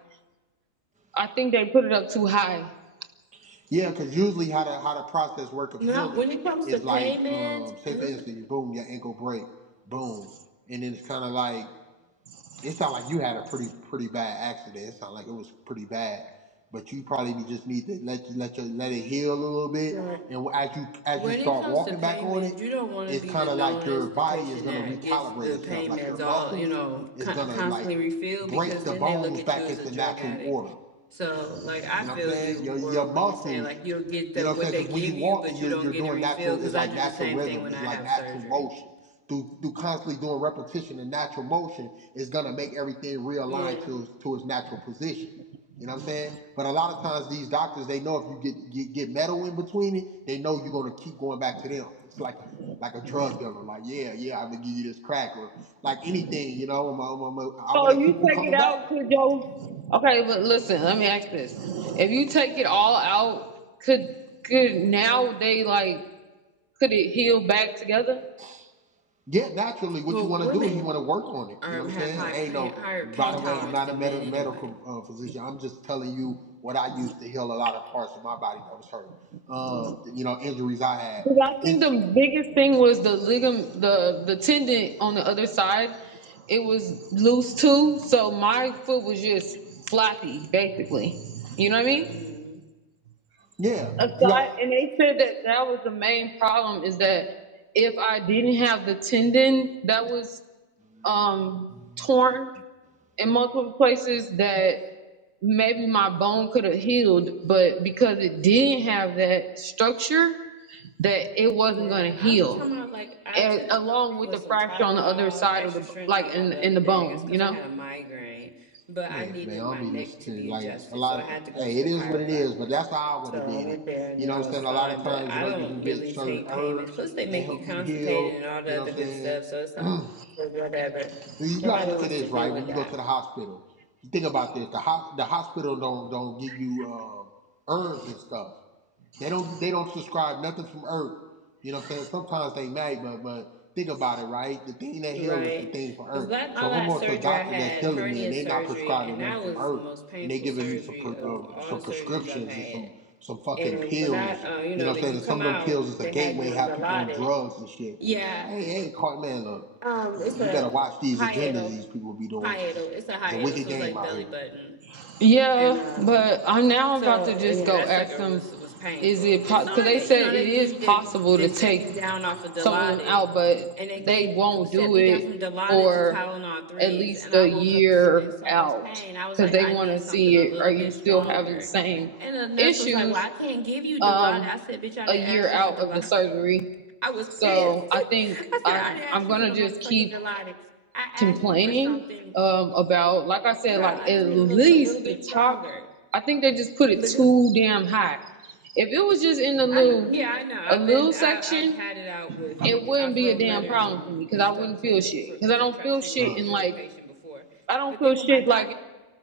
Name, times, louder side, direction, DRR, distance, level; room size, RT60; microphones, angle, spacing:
voice 1, 1.1-2.7 12.6-12.7 45.8-46.2 52.6-52.7 53.0-53.4 56.2-56.4 57.7-63.4 63.8-64.1 64.4-66.0 66.8-68.2 72.2-72.3 75.3-75.4 79.6-80.0 81.3-85.9 86.2-89.6 89.9-92.2 94.0-97.2 97.7-100.3 101.0-101.7 102.0-102.5 103.2-104.8 105.4-110.3 110.7-112.6 113.3-117.6 136.5-136.6 139.2-139.3 141.8-142.0 151.2-151.4 164.9-168.4 169.0-171.8 172.6-173.7 174.1-175.2 175.7-176.2 176.8-179.0 179.4-182.1 182.6-183.1 184.0-184.5 185.1-186.7 187.4-188.3 188.6-190.1 191.2-192.0 192.3-195.6 196.1-198.2 198.7-200.1 200.7-201.8 202.4-206.7 207.7-208.7, right 6 dB, 75° right, 9 dB, 1.5 m, -22 dB
voice 2, 3.3-6.2 6.7-9.5 9.9-10.3 10.7-11.7 12.6-16.2 16.7-19.9 20.3-22.5 23.1-26.6 27.2-27.9 28.5-30.7 32.0-33.7 34.4-38.8 39.3-41.9 42.1-45.2 45.8-46.3 46.6-52.3 52.8-55.5 55.8-58.0 58.3-58.8 68.4-68.7 69.3-72.7 73.0-76.4 76.6-79.1 79.5-81.2 81.6-81.8 93.6-94.4 101.0-101.1 101.9-102.1 119.1-121.2 121.5-123.7 124.2-126.9 127.3-128.3 128.7-129.4 129.8-130.1 131.4-133.6 134.0-137.3 137.7-138.5 139.2-141.1 141.6-143.5 143.8-146.3 146.6-149.8 150.2-152.9 153.2-154.3 154.8-158.0 158.4-159.6 160.4-162.5 163.3-164.2 206.2-206.4, right 3 dB, 5° right, 6 dB, 1.2 m, -30 dB
voice 3, 5.8-8.1 19.9-20.2 21.2-30.5 31.1-38.7 43.4-44.0 70.1-70.9 71.6-74.6 92.1-92.6 111.6-113.7 114.2-118.5 118.9-121.7 122.0-122.5 123.3-130.0 130.4-131.1 131.6-132.9 145.2-152.9 153.6-157.3 158.0-158.5 159.8-160.7 161.1-161.8 162.4-164.8 165.6-166.2 167.0-173.2 173.8-174.3 174.8-177.8 178.2-181.7 182.2-186.1 187.0-190.5 190.9-192.4 193.6-195.8 197.0-197.3 199.7-207.5 207.9-208.7, right 2 dB, 30° right, 5 dB, 2.0 m, -31 dB
25.0 x 18.0 x 5.9 m, 1.2 s
omnidirectional pair, 1.4 m